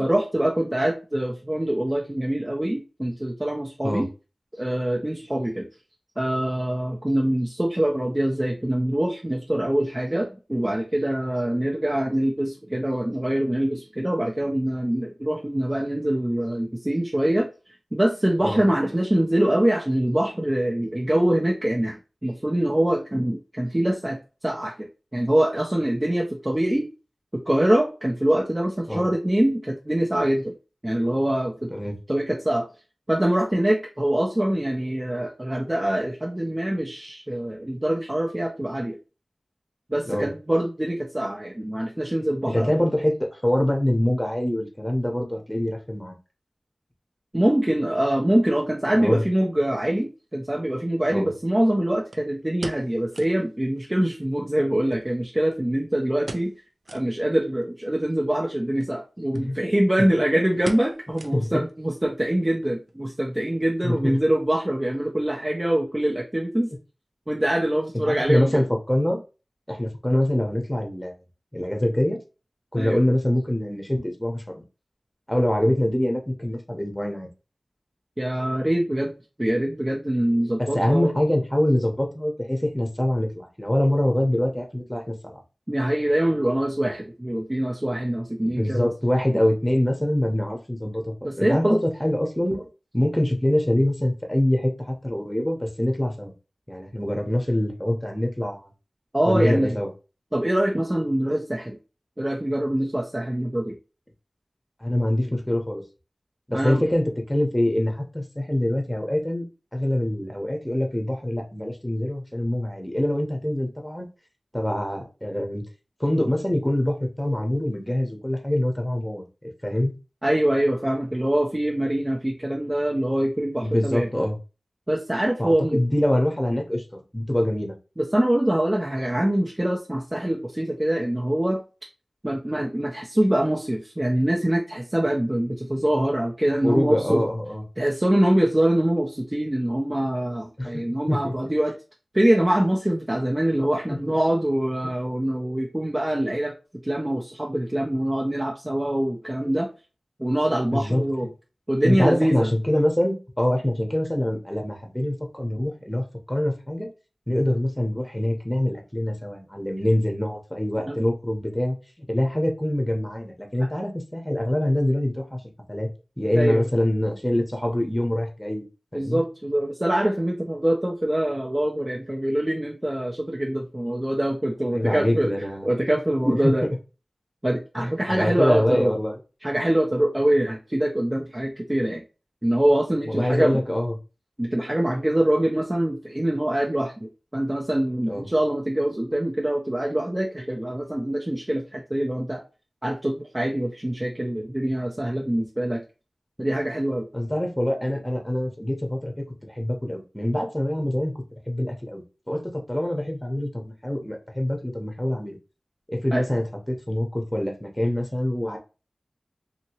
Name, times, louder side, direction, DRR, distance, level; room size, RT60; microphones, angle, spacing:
voice 1, 0.0-4.1 4.5-5.7 6.2-17.5 17.9-26.9 27.3-30.6 30.8-31.7 32.1-32.7 33.1-39.0 39.9-42.7 47.3-56.5 56.9-66.7 67.3-68.7 72.7-73.0 78.2-79.1 79.4-81.1 85.7-88.9 91.2-91.8 99.1-99.8 100.3-101.8 102.2-103.8 106.5-106.8 120.2-124.1 124.9-125.8 128.0-131.6 132.2-137.2 137.8-141.7 142.1-146.5 146.8-149.7 150.2-151.3 151.7-152.5 160.9-161.0 166.3-166.7 168.9-175.3 175.6-176.6 177.4-178.9 179.4-182.0 182.4-183.6 184.4-192.4 192.8-195.8 196.4-197.1 206.1-206.2, right 1 dB, 25° right, -1 dB, 0.5 m, -24 dB
voice 2, 42.4-46.2 49.0-49.2 51.1-51.3 59.3-59.6 60.1-60.2 61.3-61.6 63.8-64.2 68.0-69.2 69.7-71.1 71.5-72.2 72.7-74.6 75.3-77.3 80.7-85.4 88.4-92.7 92.9-96.3 96.7-98.7 99.3-99.9 104.8-105.8 106.5-109.5 109.7-114.1 114.5-115.6 116.0-119.9 123.6-124.4 125.4-127.7 136.6-137.6 140.6-141.3 143.9-144.0 149.4-149.6 150.7-151.1 151.8-156.9 157.3-165.4 165.7-165.9 166.2-168.6 168.9-169.2 174.7-175.7 176.2-176.5 177.8-179.2 183.1-183.9 188.1-188.3 197.1-201.1 201.5-205.4 205.9-208.6, left 1 dB, 10° left, 2 dB, 0.9 m, -25 dB
sound 1, 50.0-50.1 52.1-53.5 53.8-53.9 54.2-54.3 54.9-55.8 56.2-56.6 56.8-57.1 57.6-57.7 58.7-59.0 59.3-59.5 59.8-60.1 60.7-61.7 62.0-62.1 62.7-63.0 63.3-63.4, right 2 dB, 75° right, 0.4 m, -39 dB
2.8 x 2.7 x 2.8 m, 0.31 s
wide cardioid pair, 50°, 0 cm